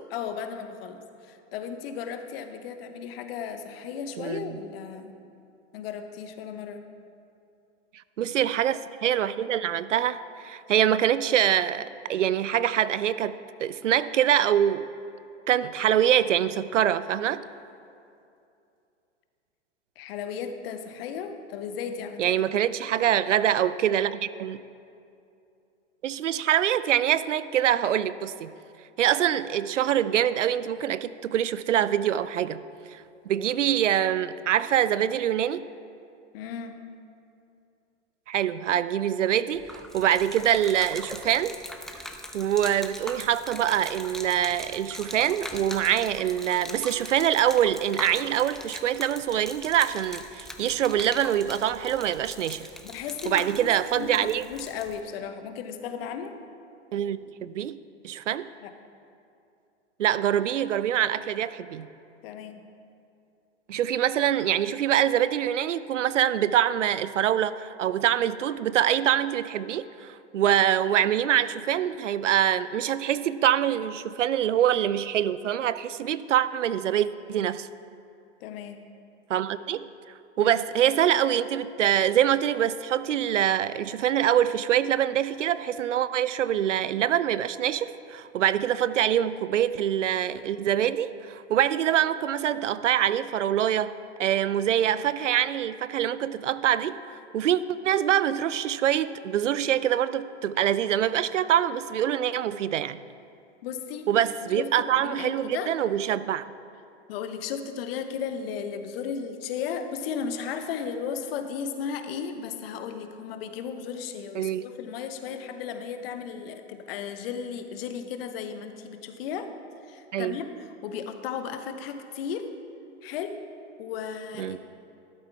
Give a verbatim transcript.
اه بعد ما بخلص. طب انتي جربتي قبل كده تعملي حاجة صحية شوية مم. ولا ما جربتيش ولا مرة؟ بصي، الحاجة الصحية الوحيدة اللي عملتها هي ما كانتش آه، يعني حاجة حادقة، هي كانت سناك كده، أو كانت حلويات يعني مسكرة، فاهمة؟ حلويات صحية؟ طب ازاي دي يعني ما عملتيها؟ كانتش حاجة غدا أو كده، لا هي كان- مش مش حلويات، يعني هي سناك كده. هقولك بصي، هي أصلا اتشهرت جامد قوي، انت ممكن أكيد تكوني شفت لها فيديو أو حاجة. بتجيبي آم، عارفة زبادي اليوناني؟ امم. حلو، هتجيبي الزبادي وبعد كده ال- الشوفان، وبتقومي حاطه بقى ال- الشوفان ومعاه ال... بس الشوفان الاول انقعيه الاول في شويه لبن صغيرين كده عشان يشرب اللبن ويبقى طعمه حلو، ما يبقاش ناشف. بحس ان وبعد كده الشوفان فضي ما عليه. بحبوش قوي بصراحة، ممكن نستغنى عنه؟ اللي بتحبيه الشوفان؟ لا. لا، جربيه جربيه مع الاكله دي هتحبيه. تمام. شوفي مثلا، يعني شوفي بقى الزبادي اليوناني يكون مثلا بطعم الفراوله او بطعم التوت، بتاع اي طعم انت بتحبيه، و... واعمليه مع الشوفان، هيبقى مش هتحسي بطعم الشوفان اللي هو اللي مش حلو، فاهمه؟ هتحسي بيه بطعم الزبادي نفسه. تمام. فاهمه قصدي؟ وبس، هي سهله قوي. انت بت... زي ما قلت لك، بس حطي ال- الشوفان الاول في شويه لبن دافي كده بحيث ان هو يشرب ال- اللبن ما يبقاش ناشف. وبعد كده فضي عليهم كوبايه ال- الزبادي. وبعد كده بقى ممكن مثلا تقطعي عليه فراولايه، آه، موزايه، فاكهه، يعني الفاكهه اللي ممكن تتقطع دي. وفي ناس بقى بترش شويه بذور شيا كده برضو، بتبقى لذيذه، ما بيبقاش كده طعم، بس بيقولوا ان هي مفيده يعني. بصي وبس شفت بيبقى طعمه طريقة حلو جدا كده، وبيشبع. بقول لك شفت طريقة كده ل- لبذور الشيا. بصي انا مش عارفة هي الوصفة دي اسمها ايه، بس هقول لك هما بيجيبوا بذور الشيا ويسيبوها في قوليلي. المية شوية لحد لما هي تعمل تبقى جيلي جيلي كده زي ما انتي بتشوفيها. ايوه. تمام. وبيقطعوا بقى فاكهة كتير. حلو. و... مم.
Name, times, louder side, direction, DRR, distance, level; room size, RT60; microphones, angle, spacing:
voice 1, 0.1-5.1 5.7-6.8 20.0-22.4 36.3-36.8 52.8-56.3 58.6-58.7 62.2-62.7 78.4-78.8 80.4-80.5 103.6-104.1 104.6-104.7 105.0-105.7 107.1-119.5 119.8-120.5 120.8-122.5 123.0-123.4 123.8-124.6, left 7 dB, 55° left, 8 dB, 1.0 m, -35 dB
voice 2, 4.2-4.6 8.2-14.9 15.5-17.4 22.2-24.6 26.0-28.5 29.0-32.6 32.9-35.7 38.3-41.6 42.3-52.7 53.3-54.5 56.9-57.8 58.0-58.5 60.0-61.9 63.7-77.7 79.3-79.9 80.4-93.9 94.2-97.0 97.3-103.0 104.1-106.4 114.4-114.7 120.1-120.4 124.4-124.6, right 10 dB, 85° right, 15 dB, 0.5 m, -24 dB
Gurgling / Liquid, 39.5-55.0, left 1 dB, ahead, 0.4 m, -41 dB
12.5 x 7.6 x 4.5 m, 2.6 s
hypercardioid pair, 105°, 36 cm